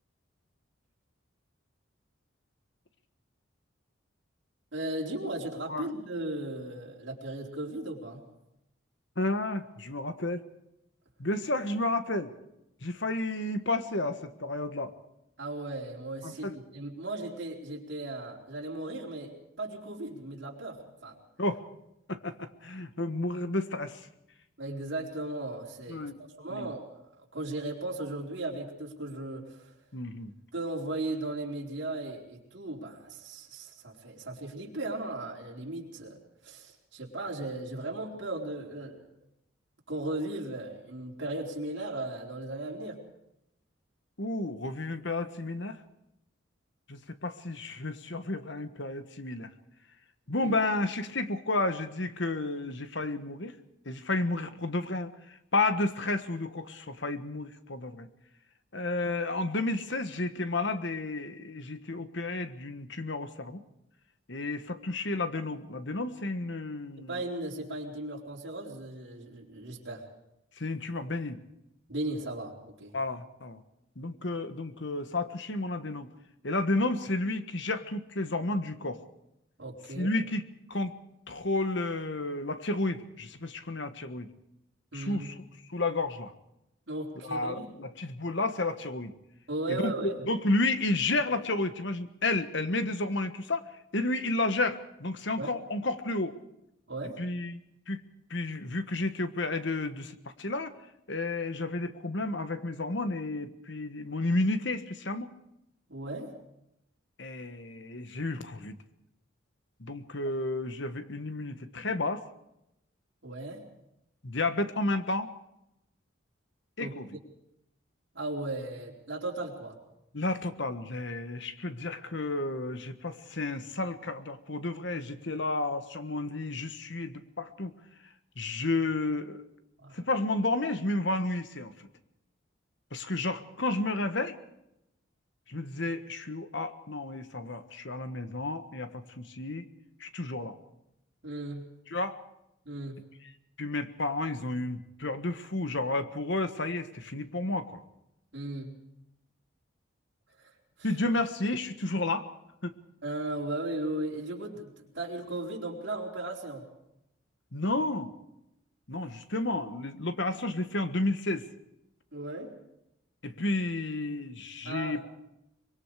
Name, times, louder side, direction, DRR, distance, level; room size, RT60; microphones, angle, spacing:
voice 1, 4.7-8.2 15.4-21.1 24.6-26.1 26.4-26.9 27.2-29.7 30.5-36.2 36.4-39.0 39.9-43.0 50.4-50.5 67.1-70.0 71.9-72.9 79.6-80.1 84.9-85.3 86.9-87.7 89.5-90.2 95.4-95.5 96.9-97.2 105.9-106.3 113.2-113.6 116.8-117.0 118.1-119.7 129.8-129.9 141.2-141.7 142.6-143.0 148.3-148.8 150.4-150.5 153.0-156.6 162.1-162.5 164.6-165.0, right 2 dB, 60° right, -3 dB, 4.4 m, -36 dB
voice 2, 9.2-10.4 11.2-12.3 12.8-14.9 16.2-16.5 21.4-21.6 22.1-24.1 25.9-26.2 26.5-26.7 29.9-30.3 44.2-45.8 46.9-49.5 50.3-53.5 53.8-58.1 58.7-63.6 64.3-67.2 70.6-71.4 72.9-73.6 74.0-76.1 76.4-79.0 79.9-80.9 81.3-84.3 84.9-86.3 87.2-89.1 89.7-96.4 97.2-97.6 97.9-98.0 98.3-100.7 101.1-105.3 107.2-108.8 109.8-112.2 114.2-115.3 116.8-117.1 120.1-127.7 128.4-129.5 129.9-131.7 132.9-134.4 135.5-139.7 140.0-140.5 141.9-142.2 143.6-147.8 150.8-152.3 152.6-152.7 157.5-158.1 158.9-161.5 163.2-165.0, left 2 dB, 60° left, 10 dB, 1.4 m, -31 dB
24.5 x 22.5 x 5.0 m, 0.85 s
head